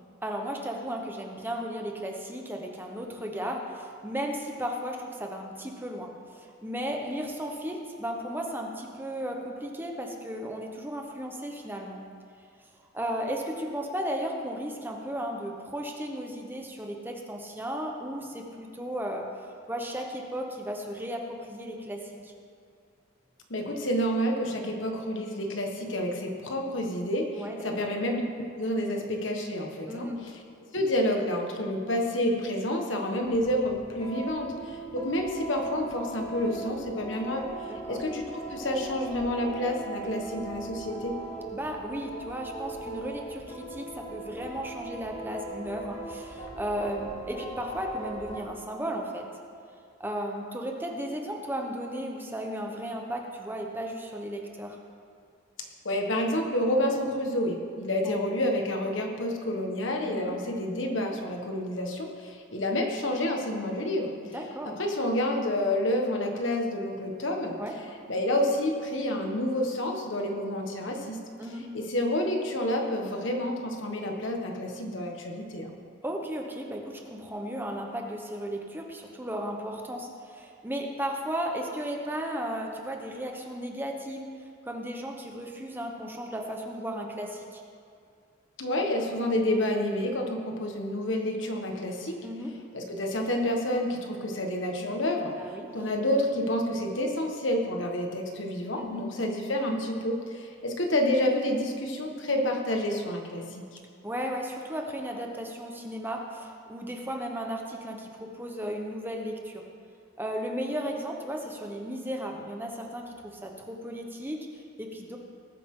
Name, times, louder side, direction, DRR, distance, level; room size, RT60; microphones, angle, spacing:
voice 1, 0.2-12.0 12.9-19.3 19.7-22.3 27.4-27.7 29.9-30.2 37.7-38.0 41.5-49.3 50.0-54.8 58.0-58.2 60.1-60.4 64.3-64.8 67.6-67.8 71.4-71.7 76.0-84.3 84.6-87.6 92.2-92.5 95.4-95.7 98.7-99.0 104.0-109.6 110.2-115.2, equal, 10° right, 1 dB, 1.1 m, -35 dB
voice 2, 23.5-28.2 28.5-30.4 30.7-37.5 37.9-38.2 38.5-41.2 55.8-64.3 64.8-67.6 68.1-71.2 71.7-75.7 88.6-92.2 92.7-95.3 95.7-103.6, left 1 dB, 65° left, 2 dB, 1.6 m, -29 dB
sound 1, 33.2-48.4, right 2 dB, 35° left, 2.3 m, -40 dB
19.5 x 9.3 x 3.9 m, 2.3 s
head